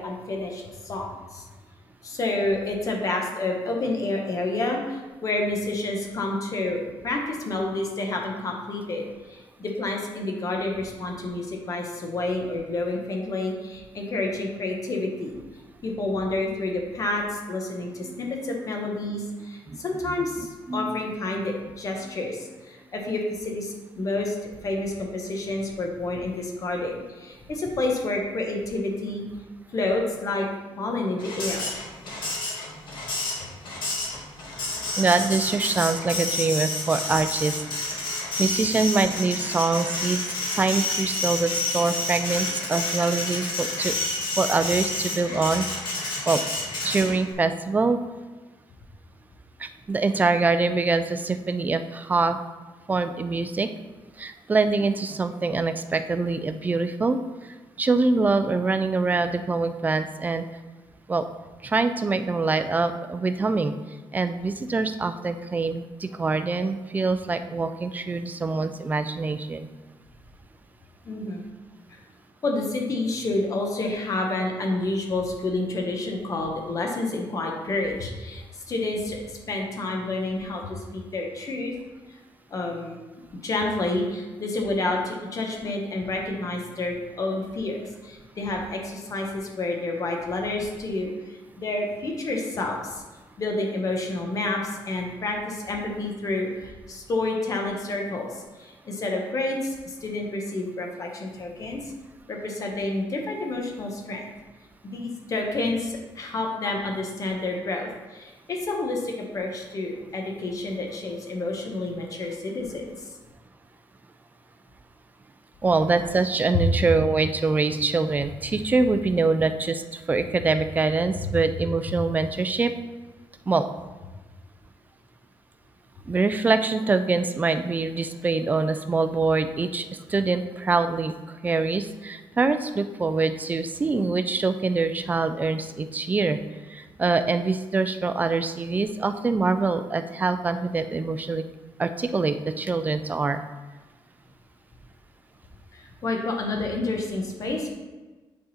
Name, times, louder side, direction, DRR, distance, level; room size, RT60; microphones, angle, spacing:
voice 1, 0.0-1.5 2.0-15.4 15.8-24.4 24.6-29.2 29.7-30.5 30.8-31.7 71.0-71.5 71.9-72.0 72.4-79.2 79.5-81.7 82.5-83.0 83.4-93.0 93.4-101.9 102.3-104.3 104.8-112.9 116.5-116.7 145.7-147.7, left 2 dB, 35° left, 1 dB, 1.1 m, -29 dB
Printer, 31.2-47.3, left 2 dB, 60° left, 2.0 m, -30 dB
voice 2, 34.9-37.6 38.4-40.2 40.5-43.9 44.4-45.7 46.0-46.4 46.8-48.0 49.6-52.4 52.9-53.7 54.2-60.5 61.1-61.2 61.6-63.8 64.1-69.7 115.6-122.7 123.5-123.7 126.1-136.4 136.7-141.4 141.8-143.4, right 3 dB, 20° right, 9 dB, 0.3 m, -24 dB
9.5 x 3.8 x 4.2 m, 1.3 s
wide cardioid pair, 170°, 9 cm